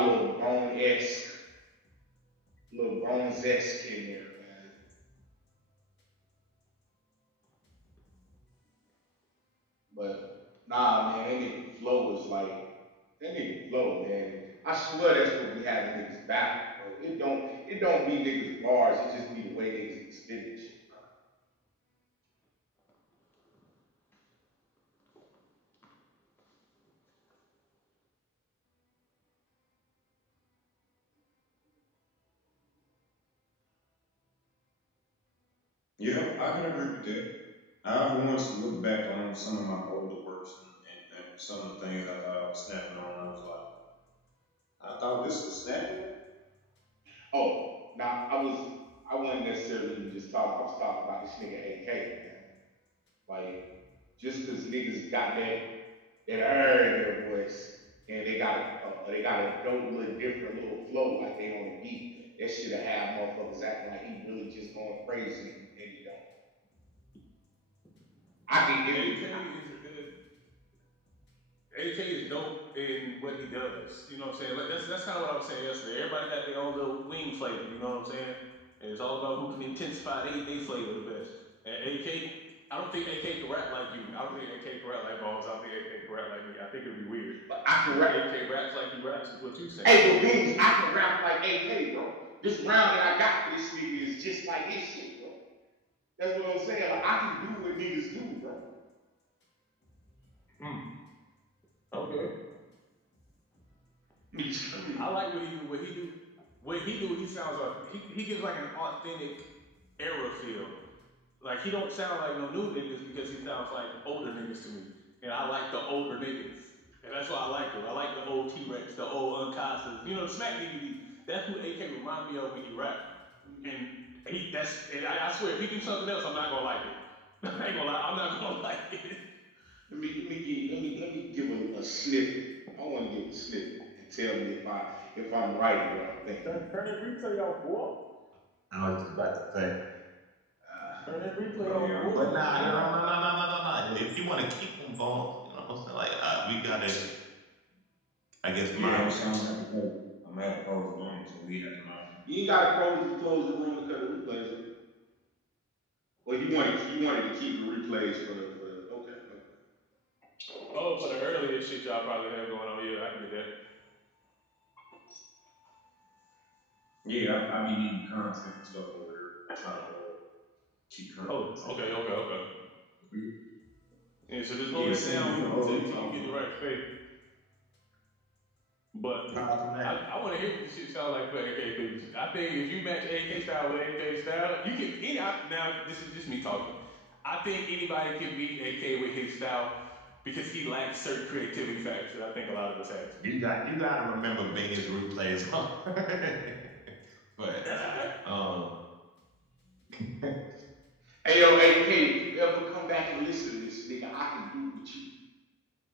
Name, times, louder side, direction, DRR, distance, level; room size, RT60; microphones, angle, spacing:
voice 1, 0.0-1.3 2.7-4.7 9.9-10.2 10.7-12.5 13.2-14.4 14.6-16.5 16.8-21.0 47.1-47.6 47.9-48.6 49.0-52.4 53.3-53.5 54.2-55.5 56.3-57.7 58.1-65.5 65.8-66.2 68.5-69.2 87.6-88.1 89.8-92.1 92.4-95.3 96.2-98.6 104.3-105.0 123.4-123.7 129.9-132.5 132.8-133.6 134.0-136.4 140.6-141.1 152.3-154.6 156.3-159.4 201.2-205.1, equal, 55° right, -4 dB, 0.9 m, -30 dB
voice 2, 36.0-37.2 37.8-43.6 44.8-46.1 141.6-142.3 142.5-142.8 148.7-149.9 150.2-152.2 167.0-169.3 169.6-170.2 170.9-171.3 171.7-171.8 173.1-173.3 174.7-176.3, left 1 dB, 55° left, -4 dB, 0.9 m, -34 dB
voice 3, 68.9-70.1 71.7-78.3 78.8-82.3 82.7-87.3 87.9-89.9 100.6-100.8 101.9-102.5 105.0-106.1 106.6-109.3 110.0-110.7 111.4-114.9 115.2-116.5 117.0-123.0 123.6-123.9 124.3-126.9 127.4-129.2 136.4-137.9 141.0-142.7 146.9-147.0 160.5-163.5 164.9-165.2 165.6-165.8 169.6-169.9 171.2-172.4 174.3-176.8 178.9-179.2 179.8-193.1 197.6-198.1, right 1 dB, 10° left, -3 dB, 0.4 m, -35 dB
voice 4, 138.7-139.7 142.1-147.0 148.4-149.2 179.3-179.9 193.2-196.3 197.4-198.7 199.9-200.6, right 2 dB, 85° right, -1 dB, 0.6 m, -32 dB
4.6 x 3.1 x 2.2 m, 1.2 s
head